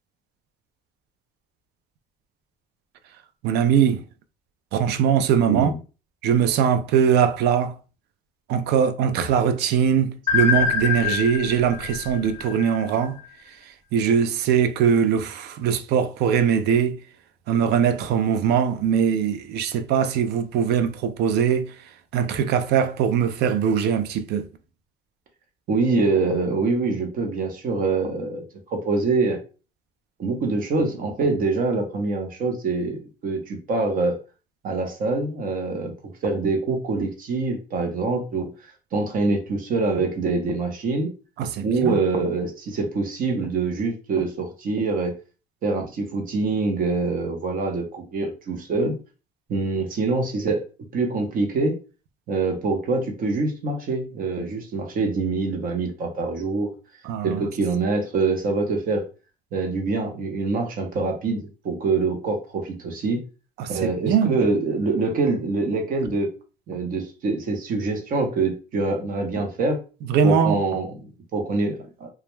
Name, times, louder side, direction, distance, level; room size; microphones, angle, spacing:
voice 1, 3.4-4.0 4.7-5.7 6.2-7.7 8.5-13.1 13.9-16.9 17.5-21.7 22.1-24.5 41.4-42.0 57.1-57.4 63.6-64.4 70.1-70.6, right 7 dB, 75° right, 0.4 m, -21 dB
sound 1, 10.3-13.2, left 7 dB, 35° left, 0.7 m, -25 dB
voice 2, 25.7-28.4 28.7-29.4 30.2-34.2 34.6-35.9 36.2-38.5 38.9-41.1 41.6-45.2 45.6-48.9 49.5-50.6 50.9-51.8 52.3-56.7 57.2-59.0 59.5-63.2 63.7-66.3 66.7-69.8 70.2-72.1, right 3 dB, 55° right, 0.8 m, -25 dB
2.3 x 2.1 x 3.0 m
cardioid pair, 110°, 17 cm